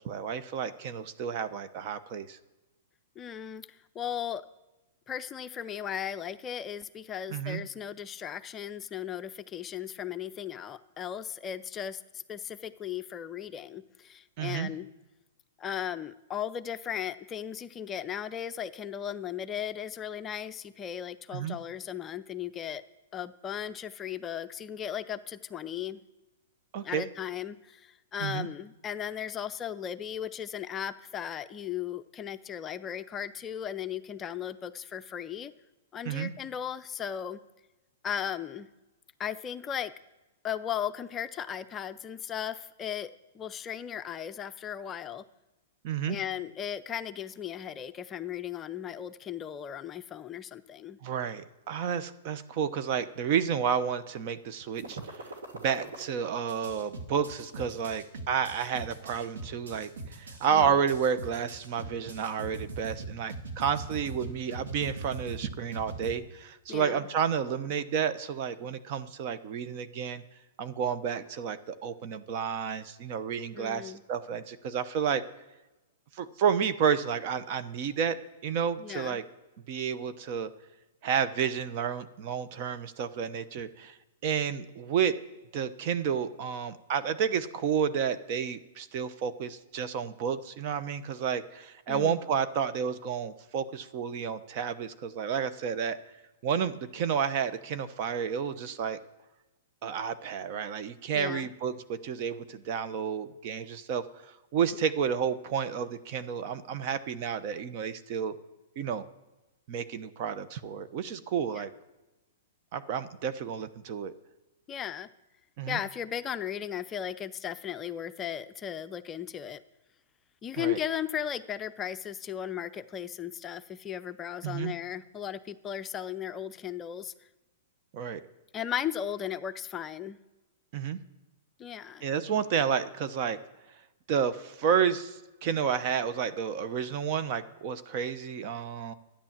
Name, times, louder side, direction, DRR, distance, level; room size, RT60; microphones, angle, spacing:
voice 1, 0.0-2.4 7.3-7.6 14.4-14.7 21.3-21.6 26.7-27.0 28.2-28.5 36.0-36.3 45.8-46.2 51.0-70.2 70.6-75.2 76.1-78.2 78.4-79.2 79.7-80.5 81.0-84.0 84.2-85.2 85.5-96.0 96.4-99.0 99.8-104.0 104.5-108.4 108.8-109.0 109.7-111.7 112.7-114.1 115.6-115.8 120.5-120.8 124.4-124.7 127.9-128.2 130.7-131.0 132.0-133.4 134.1-138.9, right 7 dB, 45° right, 11 dB, 0.9 m, -31 dB
voice 2, 3.2-4.4 5.1-14.9 15.6-22.8 23.1-26.0 26.8-35.5 35.9-37.4 38.0-38.7 39.2-39.9 40.4-45.2 46.1-51.0 60.5-60.8 66.7-67.0 73.5-74.0 78.8-79.2 91.9-92.2 101.1-101.5 111.6-111.7 114.7-115.1 115.7-119.6 120.4-127.1 128.5-130.2 131.6-132.0, left 9 dB, 20° left, 10 dB, 0.5 m, -36 dB
sound 1, 54.8-56.0 56.5-66.1, right 3 dB, 85° right, 2.7 m, -41 dB
12.5 x 10.0 x 7.4 m, 1.1 s
hypercardioid pair, 135°, 0 cm